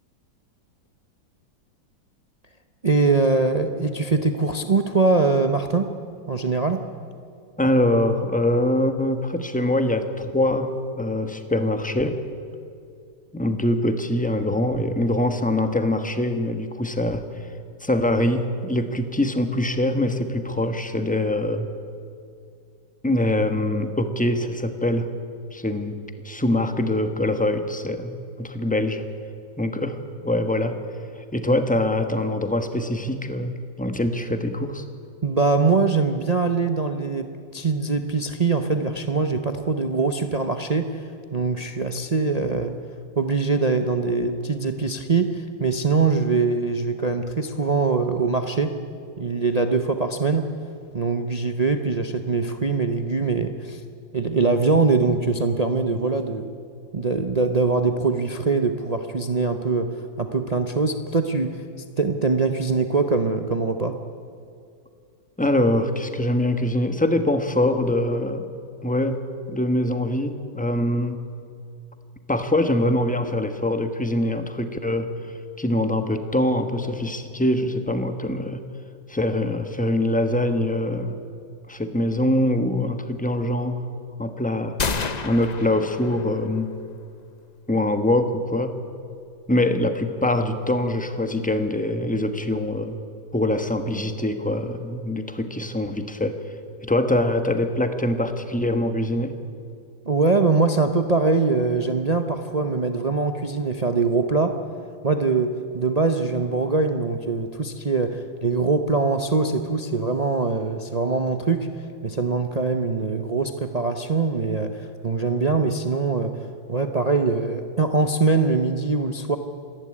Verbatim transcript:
Et, euh, et tu fais tes courses où, toi, euh, Martin, en général? Alors, euh, près de chez moi, il y a trois euh, supermarchés. Deux petits, un grand. Et le grand, c'est un intermarché, mais du coup, ça, ça varie. Les plus petits sont plus chers, mais c'est plus proche. C'est des, euh, des, euh, OK, ça s'appelle. C'est une sous-marque de Colruyt, c'est un truc belge. Donc, euh, ouais, voilà. Et toi, t'as, t'as un endroit spécifique euh, dans lequel tu fais tes courses? Bah moi j'aime bien aller dans les petites épiceries. En fait, vers chez moi j'ai pas trop de gros supermarchés, donc je suis assez euh, obligé d'aller dans des petites épiceries. Mais sinon je vais, je vais quand même très souvent au, au marché. Il est là deux fois par semaine, donc j'y vais puis j'achète mes fruits, mes légumes et, et, et la viande. Et donc ça me permet de voilà de d'a- d'avoir des produits frais, de pouvoir cuisiner un peu un peu plein de choses. Toi tu t'aimes bien cuisiner quoi comme comme repas? Alors, qu'est-ce que j'aime bien cuisiner? Ça dépend fort de, ouais, de mes envies. Euh, parfois, j'aime vraiment bien faire l'effort de cuisiner un truc euh, qui demande un peu de temps, un peu sophistiqué. Je sais pas moi, comme euh, faire, euh, faire une lasagne euh, faite maison ou un truc dans le genre, un plat, un autre plat au four euh, ou un wok ou quoi. Mais la plupart du temps, je choisis quand même des, les options euh, pour la simplicité, quoi, des trucs qui sont vite faits. Et toi, t'as, t'as des plats que t'aimes particulièrement cuisiner? Ouais, bah moi c'est un peu pareil. Euh, j'aime bien parfois me mettre vraiment en cuisine et faire des gros plats. Moi de, de base je viens de Bourgogne, donc euh, tout ce qui est euh, les gros plats en sauce et tout, c'est vraiment, euh, c'est vraiment mon truc. Mais ça demande quand même une grosse préparation. Mais, euh, donc j'aime bien, mais sinon, euh, ouais, pareil, euh, en en semaine, le midi ou le soir.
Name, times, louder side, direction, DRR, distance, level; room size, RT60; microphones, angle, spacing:
voice 1, 2.8-5.9 6.3-6.8 35.2-42.8 43.2-48.7 49.2-50.5 50.9-53.8 54.1-56.5 56.9-61.6 62.0-64.0 100.0-104.6 105.0-119.4, right 4 dB, 55° right, 6 dB, 0.4 m, -23 dB
voice 2, 7.6-12.2 13.3-17.5 17.8-21.7 23.0-25.1 25.5-26.0 26.2-29.0 29.6-30.8 31.2-34.8 65.4-68.5 68.8-71.2 72.3-75.1 75.6-78.6 79.1-81.2 81.7-83.9 84.2-84.8 85.2-86.7 87.7-88.8 89.5-93.0 93.3-96.4 96.8-99.4, left 1 dB, 5° left, 7 dB, 0.8 m, -23 dB
sound 1, 84.8-86.7, left 4 dB, 75° left, 0.4 m, -30 dB
26.5 x 11.0 x 9.8 m, 2.4 s
omnidirectional pair, 2.1 m